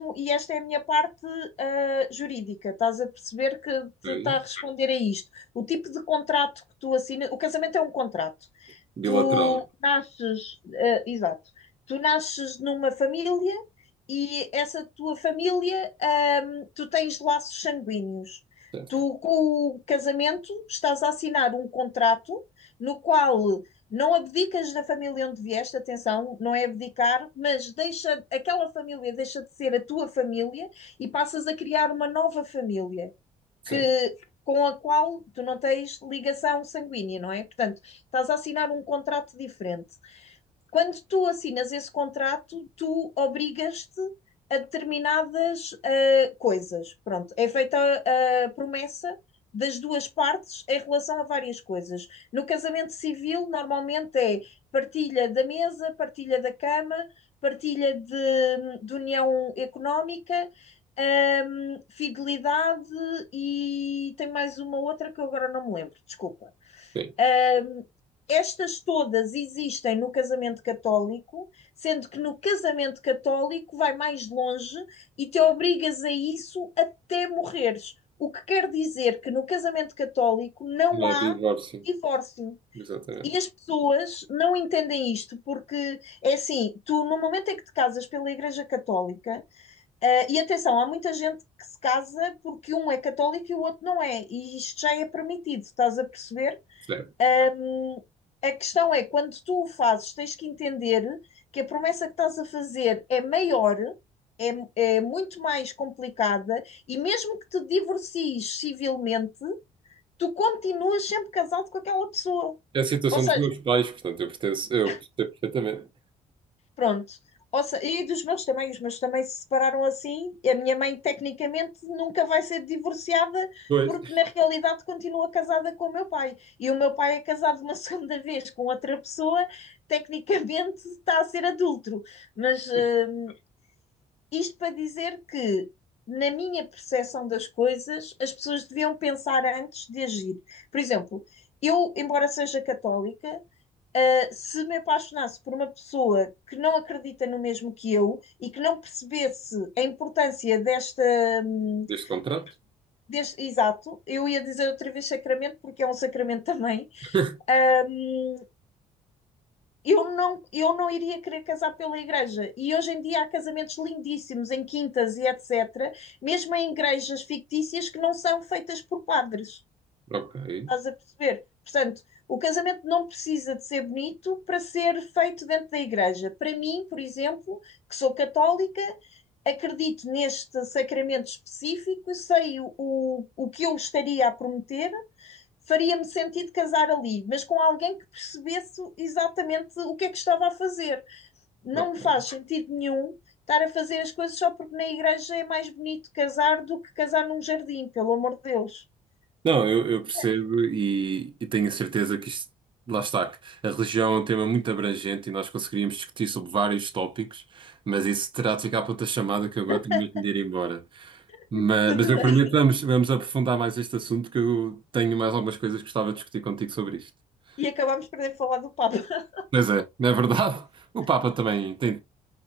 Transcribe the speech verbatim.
e esta é a minha parte uh, jurídica, estás a perceber que está a responder a isto. O tipo de contrato que tu assinas, o casamento é um contrato. Bilateral. Tu nasces, uh, exato, tu nasces numa família e essa tua família, um, tu tens laços sanguíneos. Certo. Tu, com o casamento, estás a assinar um contrato no qual não abdicas da família onde vieste, atenção, não é abdicar, mas deixa, aquela família deixa de ser a tua família e passas a criar uma nova família que, com a qual tu não tens ligação sanguínea, não é? Portanto, estás a assinar um contrato diferente. Quando tu assinas esse contrato, tu obrigas-te a determinadas uh, coisas. Pronto, é feita a, a promessa das duas partes em relação a várias coisas. No casamento civil, normalmente é partilha da mesa, partilha da cama, partilha de, de união económica, um, fidelidade e tem mais uma outra que eu agora não me lembro, desculpa. Um, estas todas existem no casamento católico, sendo que no casamento católico vai mais longe e te obrigas a isso até morreres. O que quer dizer que no casamento católico não, não há divórcio. divórcio. Exatamente. E as pessoas não entendem isto, porque é assim, tu no momento em que te casas pela Igreja Católica, uh, e atenção, há muita gente que se casa porque um é católico e o outro não é, e isto já é permitido, estás a perceber? Um, a questão é, quando tu o fazes, tens que entender que a promessa que estás a fazer é maior, É, é muito mais complicada e mesmo que te divorcies civilmente, tu continuas sempre casado com aquela pessoa. É a situação Ou dos seja, meus pais, portanto, eu pertenço, eu percebo perfeitamente. Pronto. Ou seja, e dos meus também, os meus também se separaram assim. A minha mãe, tecnicamente, nunca vai ser divorciada, pois. Porque na realidade continua casada com o meu pai. E o meu pai é casado uma segunda vez com outra pessoa, tecnicamente está a ser adúltero. Mas... Hum, isto para dizer que, na minha percepção das coisas, as pessoas deviam pensar antes de agir. Por exemplo, eu, embora seja católica, uh, se me apaixonasse por uma pessoa que não acredita no mesmo que eu e que não percebesse a importância desta... Deste contrato? Deste, exato. Eu ia dizer outra vez sacramento, porque é um sacramento também. um, Eu não, eu não iria querer casar pela igreja. E hoje em dia há casamentos lindíssimos em quintas e etcétera, mesmo em igrejas fictícias que não são feitas por padres. Ok. Estás a perceber? Portanto, o casamento não precisa de ser bonito para ser feito dentro da igreja. Para mim, por exemplo, que sou católica, acredito neste sacramento específico, sei o, o, o que eu estaria a prometer, faria-me sentido casar ali, mas com alguém que percebesse exatamente o que é que estava a fazer. Não me faz sentido nenhum estar a fazer as coisas só porque na igreja é mais bonito casar do que casar num jardim, pelo amor de Deus. Não, eu, eu percebo e, e tenho a certeza que isto, lá está, a religião é um tema muito abrangente e nós conseguiríamos discutir sobre vários tópicos, mas isso terá de ficar para outra chamada que eu agora tenho mesmo de ir embora. Mas, mas eu prometo que vamos, vamos aprofundar mais este assunto, que eu tenho mais algumas coisas que gostava de discutir contigo sobre isto. E acabamos por poder falar do Papa. Pois é, não é verdade? O Papa também tem,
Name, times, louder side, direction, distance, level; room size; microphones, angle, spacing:
voice 1, 0.0-6.5 6.8-8.3 8.6-8.8 9.1-11.4 11.9-13.6 14.1-18.4 18.9-22.4 22.8-23.6 23.9-33.1 33.7-34.2 34.5-39.8 40.7-44.1 44.5-49.2 49.5-57.1 57.4-60.5 61.0-65.9 66.2-66.5 66.8-66.9 67.2-67.8 68.3-71.5 71.8-77.9 78.2-81.3 81.9-82.6 83.2-89.4 90.0-91.4 91.8-96.6 97.2-98.0 98.4-101.2 101.5-103.9 104.4-109.6 110.2-112.5 113.1-113.4 114.9-115.0 116.8-117.2 117.5-133.3 134.3-135.7 136.1-141.2 141.6-143.4 143.9-151.9 153.1-157.1 157.5-158.4 159.8-169.6 170.7-170.9 171.2-171.4 171.7-172.0 172.3-178.9 179.5-185.4 185.7-191.2 191.6-193.1 193.5-198.8 200.2-200.3 209.7-210.0 211.5-212.4 217.6-219.5, left 6 dB, 55° left, 0.9 m, -27 dB
voice 2, 4.0-4.3 9.0-9.6 18.7-18.9 33.7-33.9 66.9-67.1 80.9-81.9 82.7-83.3 96.9-97.1 112.7-115.9 123.7-124.1 151.9-152.5 157.1-157.4 170.1-170.7 191.7-191.8 199.4-202.4 202.9-211.2 211.5-217.1 219.5-222.0, right 6 dB, 40° right, 0.8 m, -26 dB
5.0 x 2.8 x 2.8 m
cardioid pair, 115°, 13 cm